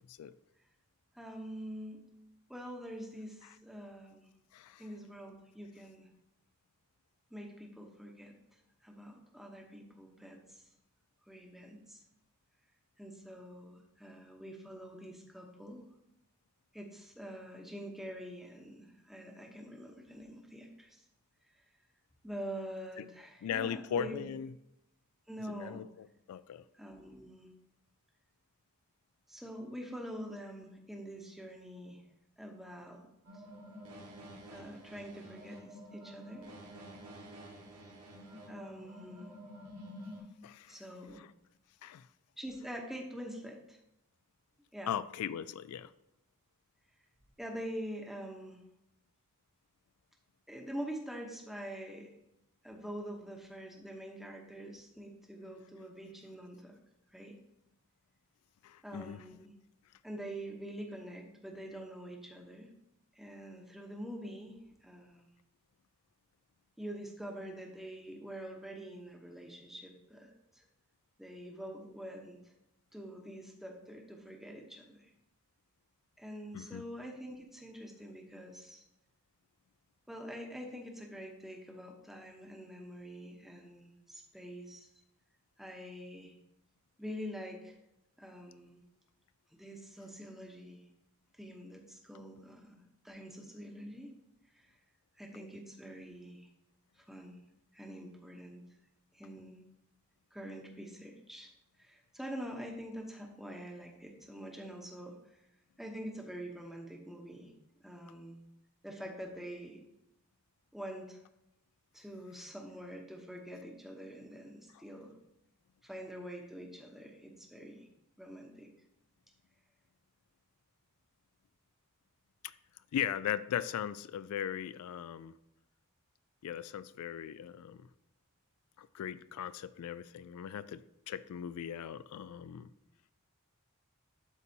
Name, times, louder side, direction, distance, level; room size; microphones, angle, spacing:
voice 1, 1.1-2.1 2.5-4.3 4.8-6.1 7.3-8.3 8.8-10.7 11.3-12.0 13.0-15.9 16.7-21.0 21.5-21.6 22.2-24.2 25.3-25.8 26.7-27.5 29.3-32.0 32.4-33.0 33.3-33.4 34.5-36.5 38.5-39.4 40.7-41.2 42.4-43.8 44.7-44.9 47.4-48.6 50.5-52.1 52.6-56.8 57.1-57.4 58.8-59.5 60.0-62.7 63.1-65.3 66.8-70.7 71.2-72.5 72.9-75.1 76.2-78.8 80.1-84.9 85.6-86.3 87.0-87.8 88.2-88.8 89.6-90.9 91.4-94.2 94.5-94.8 95.2-96.5 97.0-97.4 97.7-98.6 99.1-99.6 100.3-101.5 101.8-105.4 105.8-107.5 107.8-108.4 108.8-109.8 110.7-111.2 111.9-115.1 115.8-117.9 118.2-118.7, equal, ahead, 0.8 m, -45 dB
voice 2, 4.5-4.8 23.0-23.1 23.4-24.5 25.5-26.6 40.4-40.8 41.2-41.3 41.8-42.1 44.9-45.9 58.6-59.2 76.5-76.8 122.4-122.6 122.9-125.4 126.4-127.9 128.8-132.7, left 9 dB, 85° left, 0.3 m, -38 dB
sound 1, 33.2-40.2, equal, 90° right, 1.7 m, -50 dB
12.0 x 4.1 x 2.7 m
head